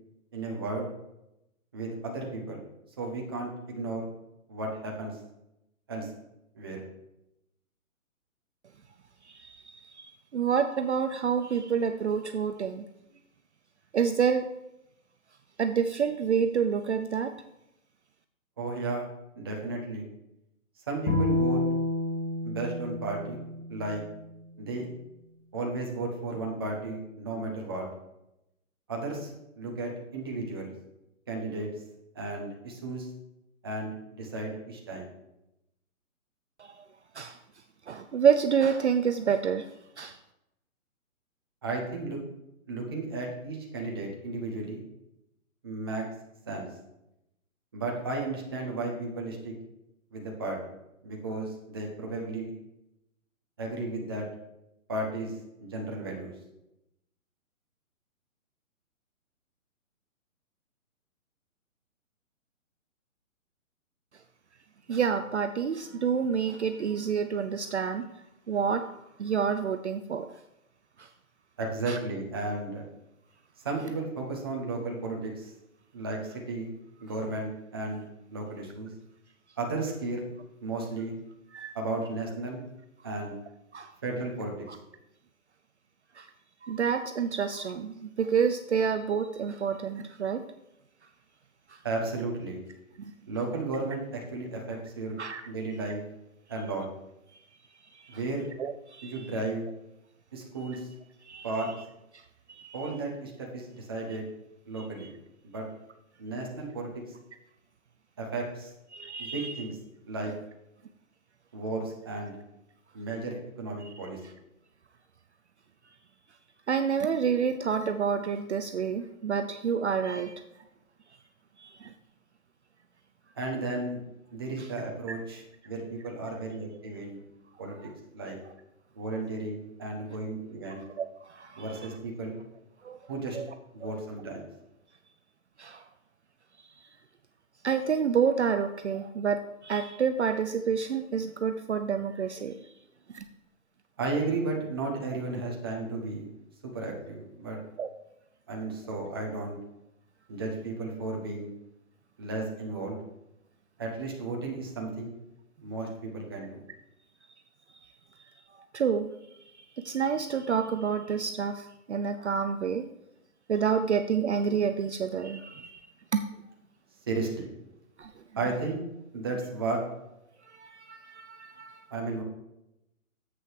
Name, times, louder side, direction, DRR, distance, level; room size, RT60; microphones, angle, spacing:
voice 1, 0.3-0.9 1.7-2.6 3.0-4.1 4.5-5.2 5.9-6.1 6.5-6.8 18.6-19.1 19.3-20.1 20.9-21.6 22.4-23.4 23.7-24.0 24.6-24.8 25.5-27.9 28.9-29.3 29.6-30.7 31.3-31.7 32.1-33.1 33.6-35.1 41.6-42.2 42.7-44.8 45.6-46.0 46.5-46.7 47.7-49.5 50.1-50.7 51.0-52.6 53.6-54.3 54.9-55.3 55.6-56.3 71.6-72.8 73.6-75.5 75.9-76.7 77.0-78.9 79.6-80.2 80.6-81.1 81.7-82.6 83.0-83.4 84.0-84.5 91.8-92.6 93.3-95.2 95.4-96.0 96.5-96.9 98.1-98.5 99.0-99.7 100.3-100.9 101.4-101.7 102.7-104.3 104.7-105.1 105.4-105.7 106.2-106.9 108.2-108.7 109.2-109.8 110.1-110.3 111.5-112.3 112.9-114.2 123.4-124.0 124.3-127.2 127.6-127.8 128.1-128.4 128.9-130.8 131.6-132.4 133.1-133.4 133.7-134.5 144.0-146.2 146.6-147.6 148.5-149.6 150.3-151.5 152.2-153.0 153.8-155.1 155.6-156.6 167.1-167.5 168.4-168.8 169.1-169.8 171.9-172.2, right 3 dB, 15° right, 0 dB, 0.8 m, -34 dB
voice 2, 9.2-12.8 13.9-14.5 15.6-17.3 36.6-36.8 37.1-37.4 37.9-39.7 40.0-40.2 64.9-68.1 68.5-68.9 69.2-70.3 71.0-71.1 71.9-72.0 81.5-81.7 83.7-83.9 84.7-84.8 86.2-86.3 86.6-90.5 91.7-91.8 93.0-93.1 95.2-95.4 97.9-98.2 98.6-99.3 100.6-100.8 101.2-101.7 102.1-102.2 102.5-102.9 104.8-104.9 108.9-109.6 113.8-113.9 116.7-120.4 121.6-121.9 124.6-124.7 127.8-127.9 131.0-131.7 132.8-133.4 133.8-133.9 135.6-135.8 137.6-142.6 143.1-143.3 147.8-147.9 158.7-159.1 159.5-162.9 163.5-165.8 166.1-166.2 168.0-168.1 170.5-171.8, right 7 dB, 55° right, 8 dB, 0.5 m, -29 dB
Bowed string instrument, 21.1-24.3, left 2 dB, 40° left, 1.7 m, -29 dB
7.8 x 6.1 x 4.7 m, 0.85 s
hypercardioid pair, 175°, 42 cm